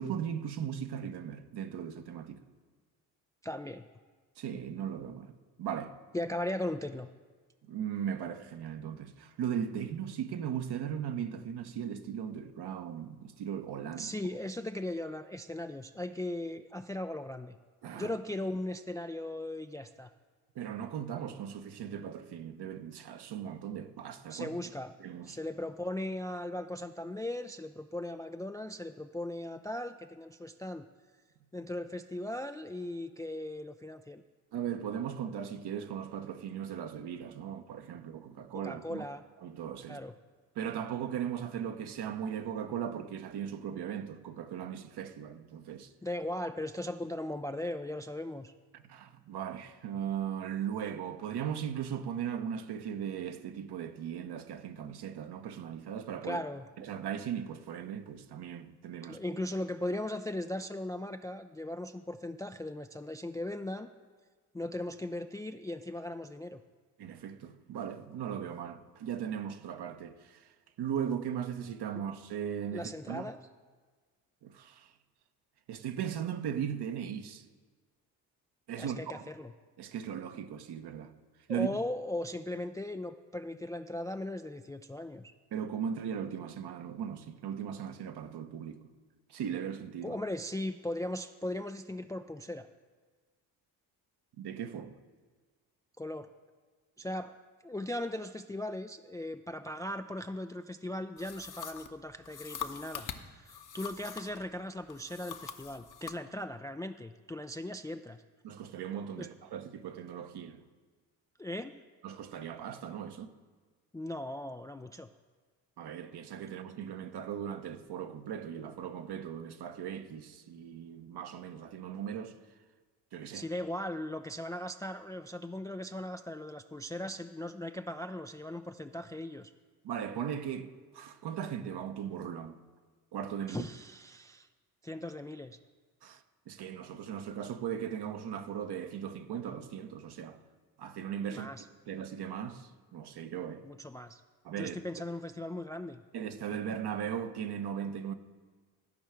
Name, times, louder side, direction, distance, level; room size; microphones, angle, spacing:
voice 1, 0.0-2.4 4.4-6.0 7.7-14.1 17.8-18.1 20.5-24.5 25.0-25.4 34.5-39.0 39.4-40.0 40.6-45.9 48.7-56.4 56.8-59.2 67.0-70.5 70.8-73.3 74.4-74.9 75.7-77.4 78.7-79.2 79.8-81.1 81.5-81.7 85.5-88.9 89.3-90.2 94.4-94.9 108.4-110.6 112.0-113.3 115.8-122.4 123.1-123.5 129.8-132.6 133.1-133.7 136.0-140.4 140.8-141.5 141.9-143.6 144.4-144.8 146.1-148.1, right 8 dB, 55° right, 1.0 m, -38 dB
voice 2, 3.4-3.8 6.1-7.1 14.0-17.5 18.0-20.1 24.3-24.9 25.2-30.9 31.5-34.2 38.6-39.2 39.9-40.1 46.0-48.5 56.2-56.6 59.0-63.9 64.5-66.6 72.7-73.4 78.8-79.5 81.5-85.3 90.0-92.7 96.0-96.3 97.0-97.3 97.6-108.2 109.2-109.3 111.4-111.8 113.9-115.1 123.3-129.5 133.5-134.5 134.8-135.6 141.3-141.6 143.6-144.2 144.6-146.0, left 1 dB, 10° left, 0.4 m, -38 dB
sound 1, 101.2-104.5 104.9-106.2, left 7 dB, 40° left, 1.0 m, -43 dB
13.5 x 5.5 x 7.5 m
hypercardioid pair, 50°, 47 cm